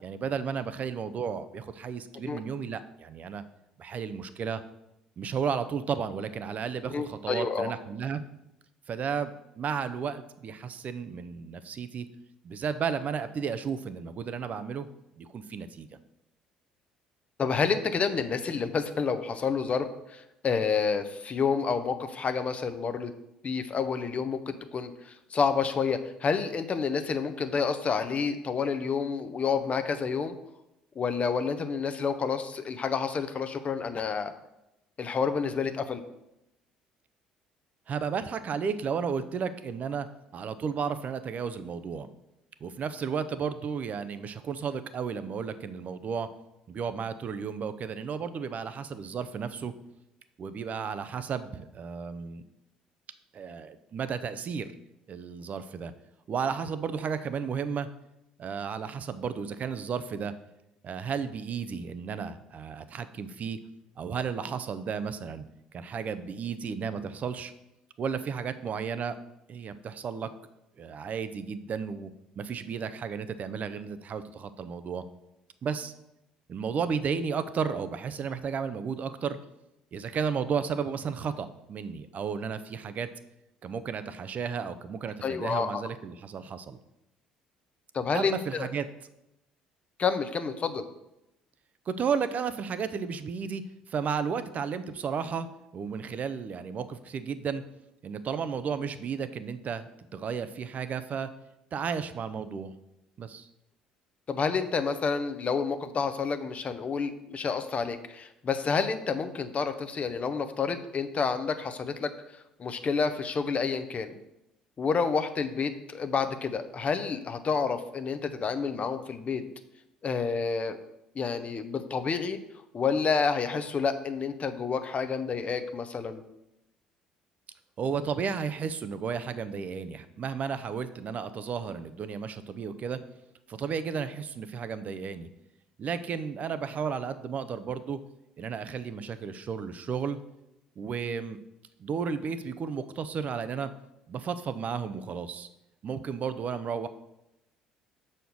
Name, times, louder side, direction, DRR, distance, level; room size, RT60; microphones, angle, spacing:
voice 1, 0.0-3.4 3.8-4.6 5.2-8.2 8.9-12.1 12.4-14.9 15.2-15.9 37.9-40.1 40.3-42.1 42.6-46.3 46.7-49.7 50.4-52.4 53.3-54.7 55.1-55.9 56.3-57.9 58.4-60.3 60.8-63.6 64.0-65.4 65.7-67.5 68.0-69.2 69.5-70.3 70.8-72.1 72.4-75.0 75.6-75.9 76.5-79.4 79.9-83.1 83.6-86.8 88.1-88.9 91.9-93.6 93.9-95.5 95.7-97.6 98.0-101.3 101.7-102.7 103.2-103.5 127.8-133.0 133.5-135.3 135.8-138.0 138.4-140.2 140.8-141.4 141.8-143.7 144.1-145.5 145.8-146.9, right 6 dB, 45° right, 12 dB, 0.6 m, -33 dB
voice 2, 6.9-7.7 17.4-23.1 23.4-30.3 31.0-34.3 35.0-36.0 85.2-85.8 87.9-88.7 90.0-90.9 104.3-112.1 112.6-114.1 114.8-119.5 120.0-120.8 121.1-122.4 122.7-126.2, left 5 dB, 35° left, 10 dB, 0.7 m, -29 dB
6.6 x 4.3 x 6.4 m, 0.87 s
figure-of-eight pair, 55°, 4 cm